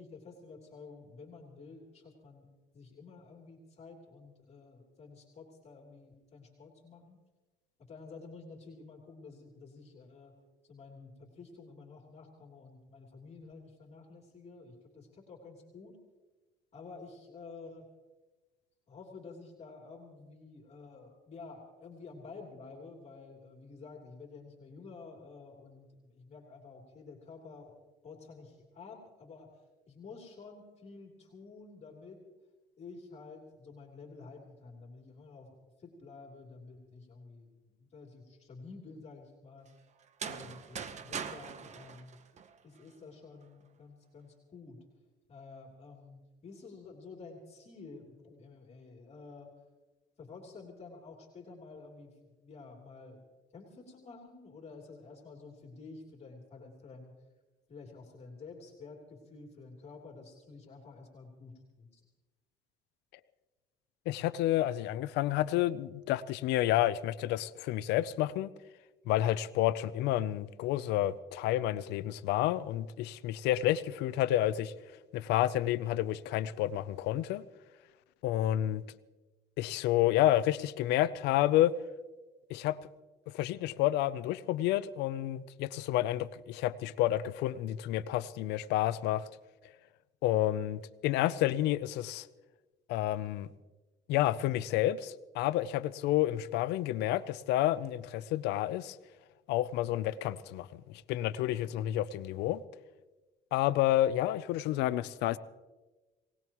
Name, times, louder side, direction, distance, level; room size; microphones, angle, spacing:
voice 1, 0.0-2.5 2.7-7.2 7.9-10.3 10.7-16.0 16.7-17.9 18.9-27.7 28.0-29.5 29.9-32.2 32.8-39.7 40.2-42.1 42.6-44.8 45.3-49.5 50.2-53.2 53.5-57.1 57.7-62.0 101.6-101.8, left 4 dB, 40° left, 3.3 m, -50 dB
sound 1, 40.0-42.9, right 6 dB, 45° right, 1.1 m, -42 dB
voice 2, 64.1-68.5 69.1-74.7 75.1-77.4 78.2-78.8 79.6-81.8 82.5-82.8 83.3-89.3 90.2-92.3 92.9-93.5 94.1-99.0 99.5-102.6 103.5-105.4, left 14 dB, 90° left, 0.6 m, -30 dB
23.5 x 18.5 x 3.1 m
cardioid pair, 110°, 17 cm